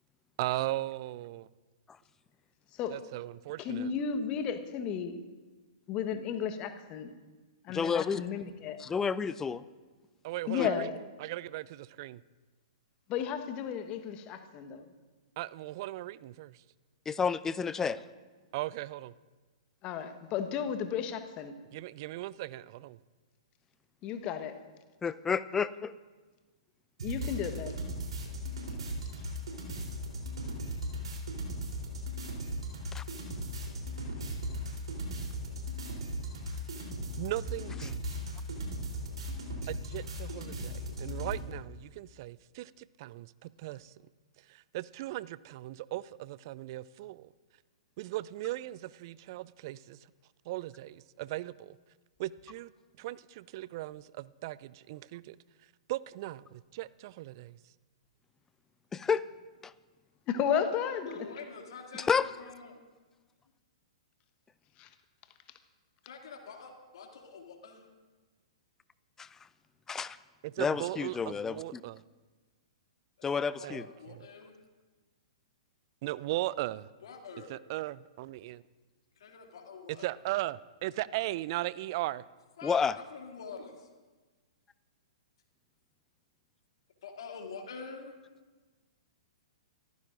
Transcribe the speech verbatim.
Oh, that's So, so can unfortunate. you read it to me with an English accent, and then I Joel, read, can mimic it? Joel, read it to her. Oh wait, hold on. Yeah, Read. I gotta get back to the screen. but you have to do it in English accent though. Uh, well, what am I reading first? It's on. It's in the chat. Oh, okay, hold on. All right, but do it with the British accent. Give me, give me one second. Hold on. You got it. You can do it, babe. Nothing beats a jet to holiday, and right now you can save fifty pounds per person. That's two hundred pounds off of a family of four. We've got millions of free child places holidays available with two, twenty-two kilograms of baggage included. Book now with Jet to Holidays. Well done. It's that was cute, Joel. That was cute. Joel, that was cute. No, water. It's a uh on the end. It's a uh. It's a A, not an E R. Water.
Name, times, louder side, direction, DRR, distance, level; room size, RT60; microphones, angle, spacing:
voice 1, 0.4-1.5 2.9-3.9 10.2-10.9 11.2-12.2 15.4-16.6 18.5-19.1 21.7-23.0 37.2-38.0 39.7-43.9 44.5-47.3 48.0-50.0 50.5-51.8 52.2-52.7 53.0-55.4 55.9-57.6 70.4-72.0 73.6-73.8 74.1-74.2 76.0-76.9 77.5-78.6 79.9-82.2, right 16 dB, 45° right, 19 dB, 0.4 m, -38 dB
voice 2, 3.6-5.2 5.9-7.1 7.6-8.8 10.5-11.0 13.1-14.9 17.8-17.9 19.8-21.5 24.0-24.5 27.0-27.7 60.3-61.2 64.8-64.9, left 8 dB, 30° left, 8 dB, 1.3 m, -33 dB
voice 3, 7.7-8.2 8.8-9.6 10.6-10.7 17.1-18.0 25.0-25.9 32.9-33.0 58.9-59.2 59.6-59.7 62.0-62.3 69.2-69.3 69.9-70.2 70.6-71.8 73.2-73.8 82.6-82.9, left 6 dB, 15° left, 16 dB, 0.5 m, -30 dB
sound 1, 27.0-41.4, equal, 65° right, 3.6 m, -37 dB
voice 4, 61.1-62.8 66.0-67.9 73.2-74.5 77.0-77.5 79.2-80.1 82.6-83.9 87.0-88.1, left 5 dB, 60° left, 2 dB, 2.6 m, -46 dB
25.5 x 14.5 x 2.6 m, 1.3 s
figure-of-eight pair, 110°, 3 cm